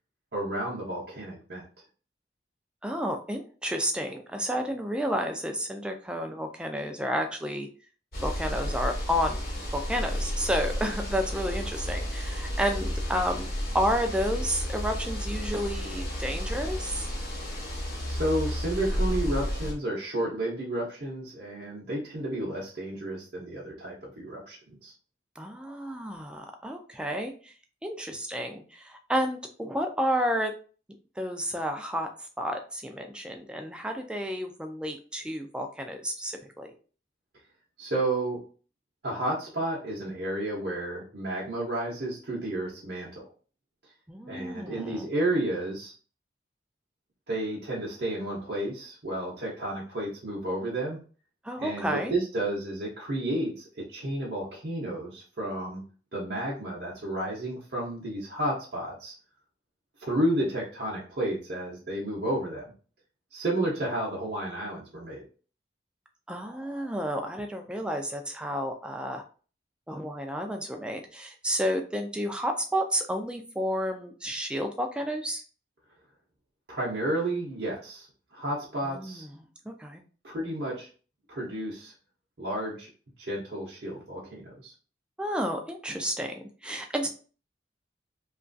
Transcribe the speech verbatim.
around the volcanic vent. Oh, interesting. Uh, So I didn't realize that cinder cone volcanoes are actually volcanoes are on volcanoes. So that's really interesting. And um, are those eruptions usually dangerous? So, cinder cone eruptions are short lived eruptions and they tend to be less dangerous than the other type of eruptions. Ah, okay. Interesting. And what are those uh, hot spots you mentioned, and how do they relate to volcanoes specifically? So, a hotspot is an area where magma rises through the Earth's mantle. And in these Mm, areas, they tend to stay in one place while tectonic plates move over them. oh, And what okay. this does is it creates a chain of volcanoes from the magma that's rising from these hotspots through the tectonic plates as they move over them, similar to how the Hawaiian Islands were made. Oh, I didn't realize that's how uh, the Hawaiian Islands were made. So then, do hotspots only form shield volcanoes? Primarily, yes. Hotspots Mm, okay. pretty much produce large, gentle shield volcanoes. Oh, interesting. And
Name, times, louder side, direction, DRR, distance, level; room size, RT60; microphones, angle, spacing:
voice 1, 0.3-1.6 18.1-24.9 37.8-38.4 39.0-43.3 44.3-45.9 47.3-51.0 51.6-55.8 56.1-59.1 60.1-62.7 63.3-65.2 76.7-79.3 80.2-80.9 81.3-81.9 82.4-82.9 83.2-84.7, right 1 dB, 55° right, -5 dB, 0.7 m, -31 dB
voice 2, 2.8-7.7 8.2-9.4 9.7-13.5 13.7-17.1 25.4-27.5 27.8-30.5 31.2-32.1 32.4-36.7 44.1-45.1 51.4-52.1 66.3-69.2 69.9-75.4 78.8-79.3 79.7-80.0 85.2-86.3 86.6-87.1, equal, 5° right, 4 dB, 0.3 m, -31 dB
sound 1, 8.1-19.7, equal, 55° left, 1.0 m, -32 dB
2.9 x 2.4 x 2.5 m, 0.38 s
head